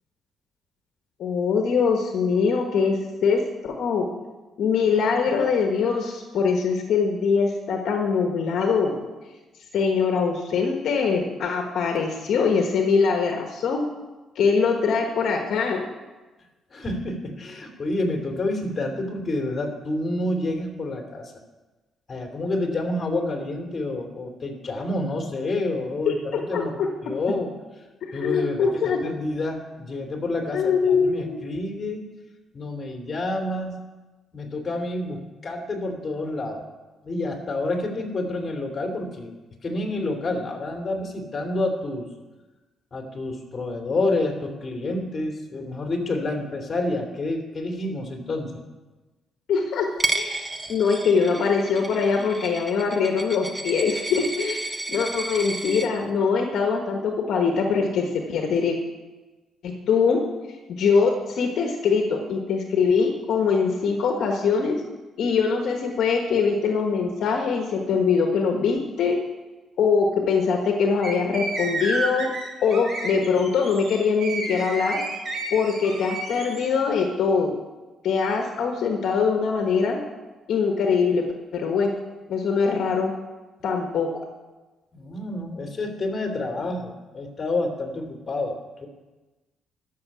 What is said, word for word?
Oh, Dios mío, ¿qué es esto? Milagro de Dios, por eso es que el día está tan nublado. Señor ausente, apareció y ese milagroso, ¿qué lo trae por acá? Oye, me toca visitarte porque de verdad tú no llegas por la casa. Allá como que te echamos agua caliente o, o te echamos, no sé, o, o el perro te mordió, pero de verdad que estás perdida. Llegaste por la casa, ya no me escribes, no me llamas, me toca a mí buscarte por todos lados. Y hasta ahora es que te encuentro en el local porque es que ni en el local, ahora andas visitando a tus a tus proveedores, a tus clientes, eh, mejor dicho, la empresaria. ¿Qué, qué dijimos entonces? No, es que yo no apareció por allá porque allá me barrieron los pies. No, mentira, no, he estado bastante ocupadita, pero el que se pierde eres tú. Yo sí te he escrito y te escribí como en cinco ocasiones y yo no sé si fue que viste los mensajes y se te olvidó que los viste o que pensaste que los habías respondido o de pronto no me querías ni siquiera hablar porque te has perdido de todo, te has ausentado de una manera increíble, pero bueno, eso no es raro tampoco. No, no, eso es tema de trabajo. He estado bastante ocupado. Tú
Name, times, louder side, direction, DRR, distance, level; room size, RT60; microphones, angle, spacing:
voice 1, 1.2-4.1 4.6-8.9 9.7-13.8 14.3-15.9 26.1-26.9 28.1-29.0 30.5-31.4 49.5-49.9 50.1-50.4 50.7-58.8 59.6-60.2 60.7-64.8 65.2-69.2 69.8-72.3 72.6-75.0 75.5-77.6 78.0-80.0 80.5-81.2 81.5-82.0 82.3-83.1 83.6-84.2, left 5 dB, 70° left, 3 dB, 1.4 m, -23 dB
voice 2, 16.7-21.3 22.1-27.5 28.1-32.0 32.5-33.8 34.3-36.6 37.0-39.3 39.6-42.1 42.9-48.6 84.9-88.9, left 2 dB, 35° left, 3 dB, 2.8 m, -28 dB
Coin (dropping), 50.0-55.9, right 2 dB, 15° right, 1.1 m, -31 dB
sound 1, 71.0-76.6, right 2 dB, 45° right, 4.4 m, -31 dB
13.0 x 6.6 x 8.5 m, 1.2 s
cardioid pair, 90°, 0 cm